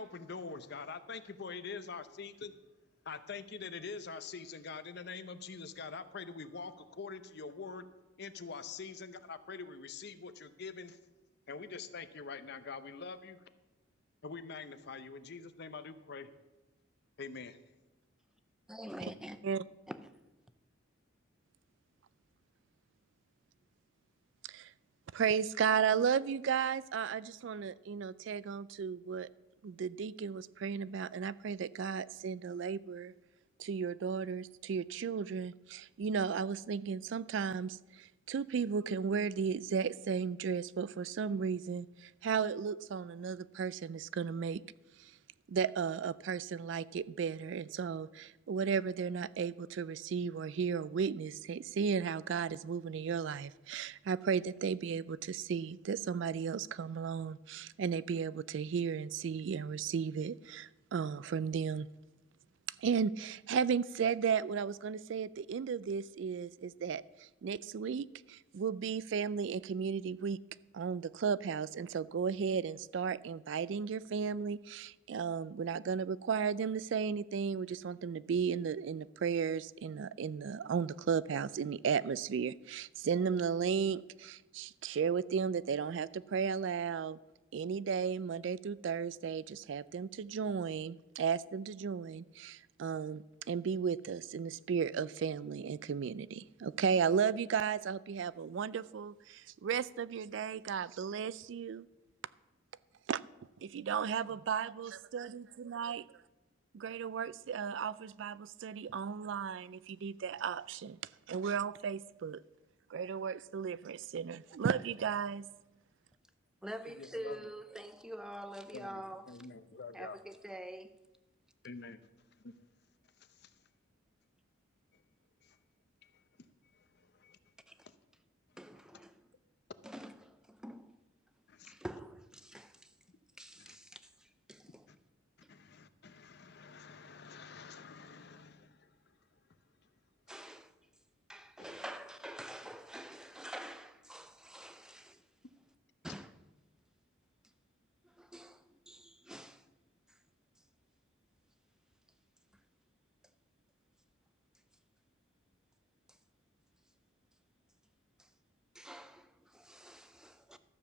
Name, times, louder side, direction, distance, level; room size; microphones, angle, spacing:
voice 1, 0.0-2.5 3.0-7.9 8.2-11.0 11.5-13.4 14.2-16.3 17.2-17.6 117.0-117.4 118.7-120.2 121.6-122.0 122.4-122.5 123.4-123.5 125.4-125.6 126.0-126.1 126.7-127.4 131.5-131.7 133.6-133.7 134.9-135.0 135.5-138.9 141.6-141.7, left 4 dB, 55° left, 0.7 m, -45 dB
voice 2, 18.7-19.4 19.9-20.1 116.6-119.5 119.9-121.0 127.7-127.9 128.6-129.3 129.8-131.0 131.6-132.9 133.4-134.9 135.4-135.5 140.3-140.8 141.3-145.3 146.0-146.4 148.0-149.7 150.1-150.2 150.6-150.7 156.1-156.2 158.2-158.3 158.7-160.6, equal, 5° right, 0.5 m, -47 dB
voice 3, 25.1-29.3 29.6-33.1 33.6-44.6 45.0-45.2 45.5-61.9 62.7-70.4 70.7-87.2 87.5-101.9 103.1-103.2 103.6-106.2 106.7-111.0 111.3-112.4 112.9-115.5, right 6 dB, 60° right, 0.3 m, -35 dB
13.0 x 7.1 x 6.8 m
head